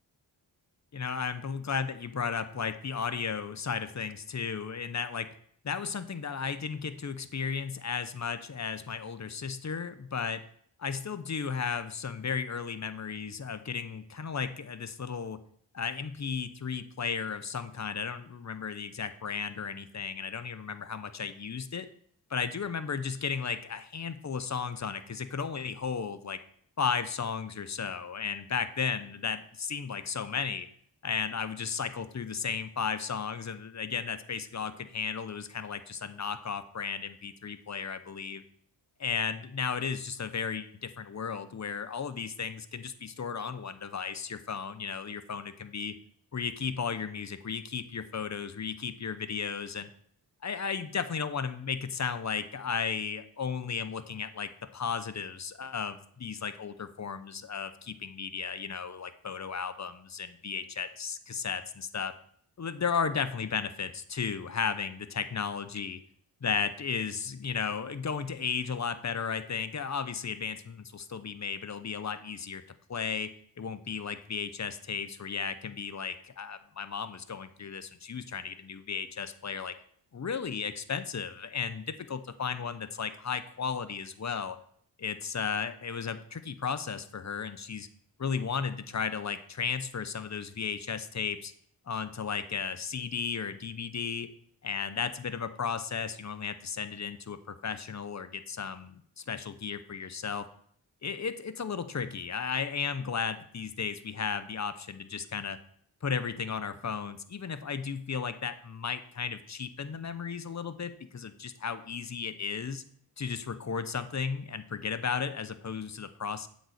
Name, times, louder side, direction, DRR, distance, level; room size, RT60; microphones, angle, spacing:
voice 1, 0.9-5.3 5.6-10.4 10.8-15.4 15.7-21.9 22.3-26.4 26.8-30.7 31.0-38.4 39.0-45.9 46.3-49.9 50.4-62.1 62.6-66.0 66.4-72.6 72.9-73.3 73.6-79.7 80.1-84.6 85.0-87.9 88.2-91.5 91.9-94.3 94.6-100.5 101.0-105.6 106.0-112.8 113.2-116.5, left 6 dB, 35° left, 11 dB, 0.8 m, -34 dB
7.8 x 4.2 x 6.4 m, 0.63 s
cardioid pair, 45°, 46 cm